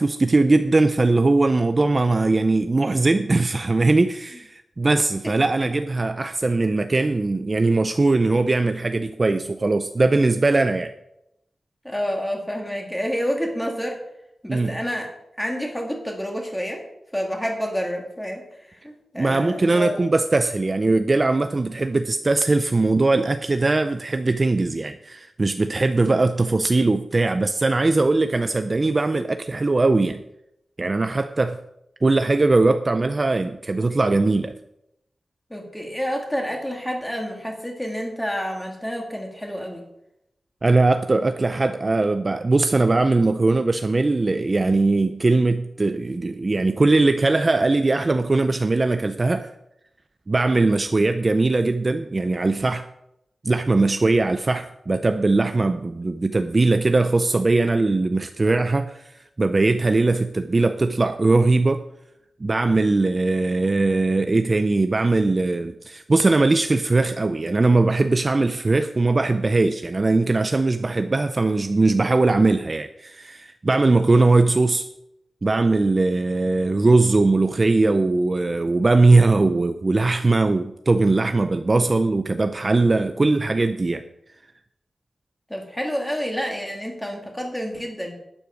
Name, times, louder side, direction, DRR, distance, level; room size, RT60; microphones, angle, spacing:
voice 1, 0.0-10.9 14.5-14.7 19.2-30.2 30.8-31.6 32.0-34.5 40.6-49.5 50.3-52.9 53.4-61.8 62.4-74.9 75.4-84.0, right 3 dB, 30° right, 9 dB, 0.5 m, -20 dB
voice 2, 5.2-5.7 11.8-14.0 14.4-16.8 17.1-20.0 35.5-39.8 85.5-88.1, equal, 5° left, 2 dB, 2.3 m, -29 dB
12.0 x 9.7 x 5.2 m, 0.83 s
wide cardioid pair, 150°, 0 cm